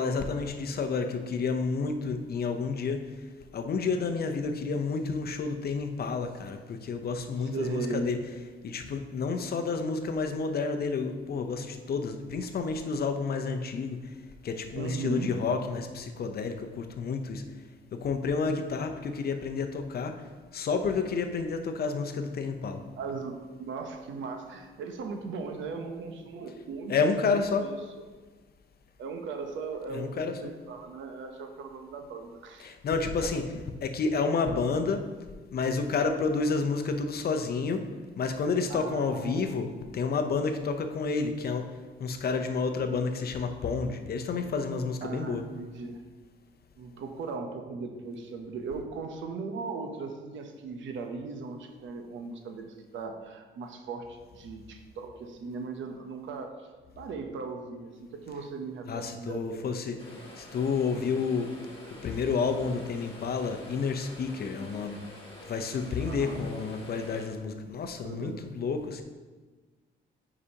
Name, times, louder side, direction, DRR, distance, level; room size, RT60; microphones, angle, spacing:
voice 1, 0.0-3.1 3.5-8.2 8.6-14.1 14.4-17.4 17.9-20.2 20.5-22.8 26.9-27.7 29.9-30.5 32.6-35.1 35.5-37.8 38.2-41.7 42.0-45.4 58.9-60.0 60.4-61.5 62.0-65.0 65.5-69.0, left 4 dB, 50° left, 6 dB, 0.7 m, -30 dB
voice 2, 7.4-8.2 14.7-15.4 22.9-28.0 29.0-32.7 33.1-33.3 38.7-39.5 45.0-46.0 46.8-56.7 57.0-59.8 66.1-66.5 68.0-68.4, right 4 dB, 75° right, 5 dB, 0.9 m, -38 dB
sound 1, 60.0-67.3, left 1 dB, 25° left, 1.7 m, -47 dB
9.5 x 5.0 x 2.9 m, 1.4 s
cardioid pair, 90°, 20 cm